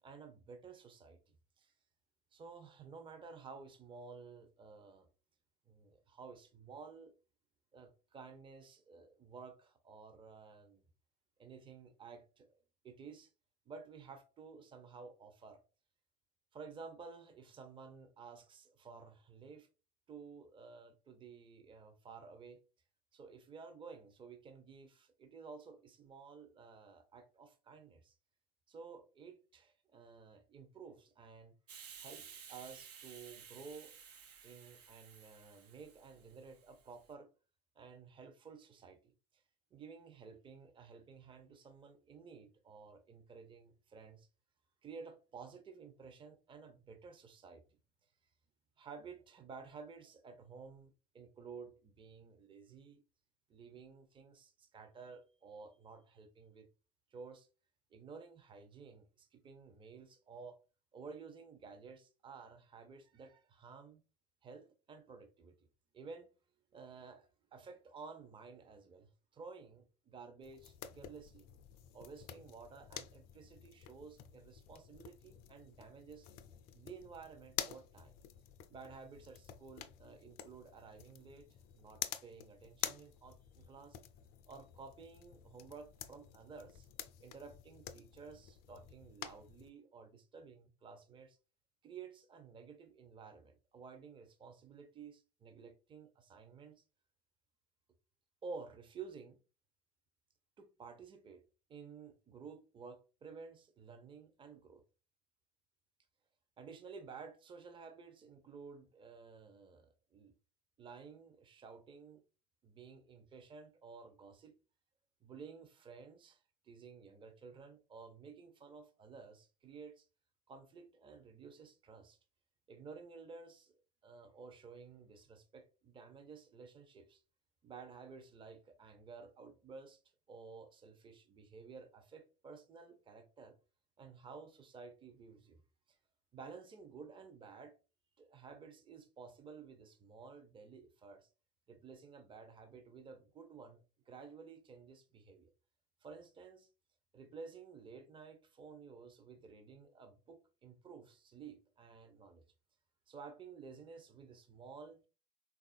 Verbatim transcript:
and a better society. So no matter how small, uh, mm, how small uh, kindness uh, work or uh, anything act it is, but we have to somehow offer. For example, if someone asks for lift to uh, to the uh, far away, so if we are going, so we can give. It is also a small uh, act of kindness. So it uh, improves and helps us to grow in and uh, make and generate a proper and helpful society. Giving helping a helping hand to someone in need or encouraging friends create a positive impression and a better society. Habit Bad habits at home include being lazy, leaving things scattered, or not helping with chores, ignoring hygiene, skipping meals, or overusing gadgets are habits that harm health and productivity. Even uh, affect on mind as well. Throwing garbage carelessly or wasting water and electricity shows irresponsibility and damages the environment over time. Bad habits at school uh, include arriving late, not paying attention in au- class, or copying homework from others, interrupting teachers, talking loudly, or disturbing classmates creates a negative environment. Avoiding responsibilities, neglecting assignments, or refusing to participate in group work prevents learning and growth. Additionally, bad social habits include uh, lying, shouting, being impatient or gossip, bullying friends, teasing younger children, or making fun of others creates conflict and reduces trust. Ignoring elders uh, or showing disrespect damages relationships. Bad habits like anger outburst or selfish behavior affect personal character and how society views you. Balancing good and bad habits is possible with small daily efforts. Replacing a bad habit with a good one gradually changes behavior. For instance, replacing late night phone use with reading a book improves sleep and knowledge. Swapping laziness with small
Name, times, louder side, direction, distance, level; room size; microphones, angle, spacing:
voice 1, 0.0-1.7 2.3-5.1 5.7-7.1 7.7-10.8 11.4-12.6 12.8-13.3 13.7-15.6 16.5-19.7 20.1-22.6 23.1-28.2 28.7-31.6 32.0-34.0 34.4-37.3 37.8-39.4 39.7-44.3 44.8-47.6 48.8-53.0 53.5-56.7 57.1-57.5 57.9-60.6 60.9-64.0 64.4-65.7 65.9-66.3 66.7-71.5 71.9-76.3 76.7-78.1 78.7-81.5 81.7-84.0 84.5-86.9 87.2-91.4 91.8-96.8 98.4-99.4 100.6-101.4 101.7-104.8 106.6-110.3 110.8-112.2 112.6-114.5 115.2-120.1 120.5-122.2 122.7-123.8 124.0-127.2 127.6-130.0 130.3-133.6 134.0-135.6 135.9-136.0 136.3-137.7 138.2-141.3 141.7-145.5 146.0-146.7 147.1-152.4 153.1-155.1, right 5 dB, 25° right, 0.6 m, -53 dB
Hiss, 31.7-37.0, right 7 dB, 75° right, 0.6 m, -55 dB
sound 1, 70.4-89.7, left 11 dB, 50° left, 0.4 m, -49 dB
3.5 x 2.4 x 2.4 m
hypercardioid pair, 75°, 21 cm